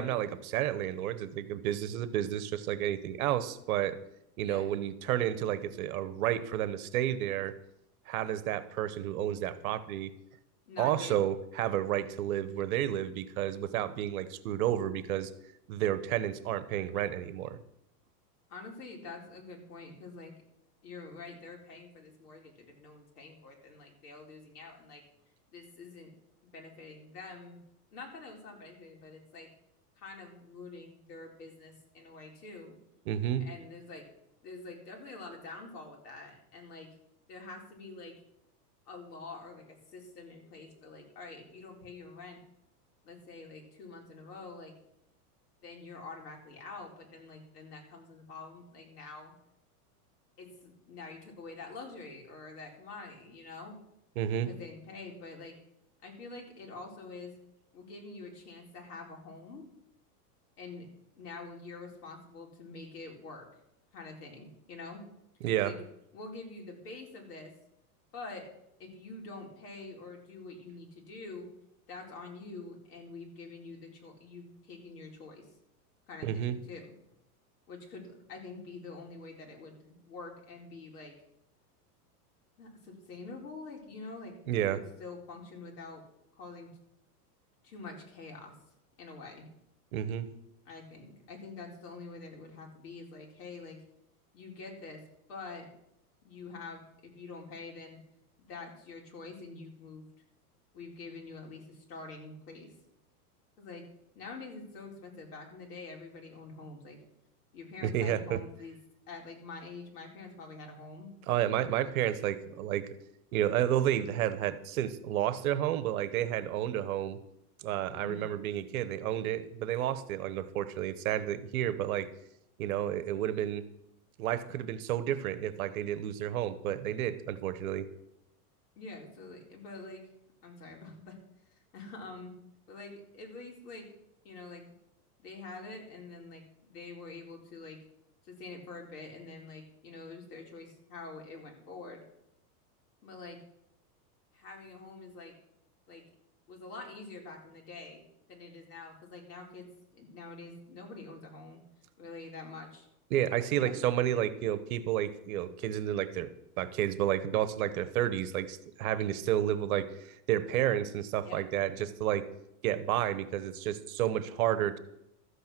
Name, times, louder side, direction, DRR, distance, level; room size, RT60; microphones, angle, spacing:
voice 1, 0.0-4.0 4.4-7.5 8.1-10.1 10.8-15.3 15.7-17.6 33.1-33.4 54.2-54.5 65.4-65.7 76.2-76.6 84.5-84.8 89.9-90.3 107.8-108.4 111.3-112.9 113.3-117.2 117.6-122.1 122.6-123.6 124.2-127.9 153.1-156.3 156.6-162.2 162.6-164.8, right 11 dB, 60° right, 14 dB, 1.1 m, -31 dB
voice 2, 10.7-11.2 18.5-20.3 20.8-25.0 25.5-26.1 26.5-27.6 27.9-29.5 30.0-32.8 33.4-34.1 34.4-36.9 37.3-38.1 38.9-42.4 43.0-44.7 45.6-49.3 50.4-53.7 54.4-55.5 56.0-57.3 57.7-59.7 60.6-60.9 61.2-63.5 63.9-65.0 65.6-65.8 66.1-67.5 68.1-68.5 68.8-71.5 71.9-75.5 76.1-76.9 77.7-81.1 82.6-86.0 86.4-86.7 87.6-88.5 89.0-89.5 90.7-93.8 94.3-95.0 95.3-95.7 96.2-98.0 98.4-100.0 100.7-102.7 103.6-103.8 104.1-107.0 107.5-108.8 109.1-111.1 117.9-118.3 128.8-130.1 130.4-131.2 131.7-132.3 132.7-133.9 134.2-134.6 135.2-137.8 138.2-142.0 143.0-143.4 144.3-145.3 145.9-146.0 146.5-148.0 148.3-151.6 152.0-152.9 153.5-153.8 161.2-161.4, left 3 dB, 70° left, 0 dB, 4.4 m, -46 dB
13.0 x 8.4 x 6.1 m, 0.80 s
supercardioid pair, 160°, 47 cm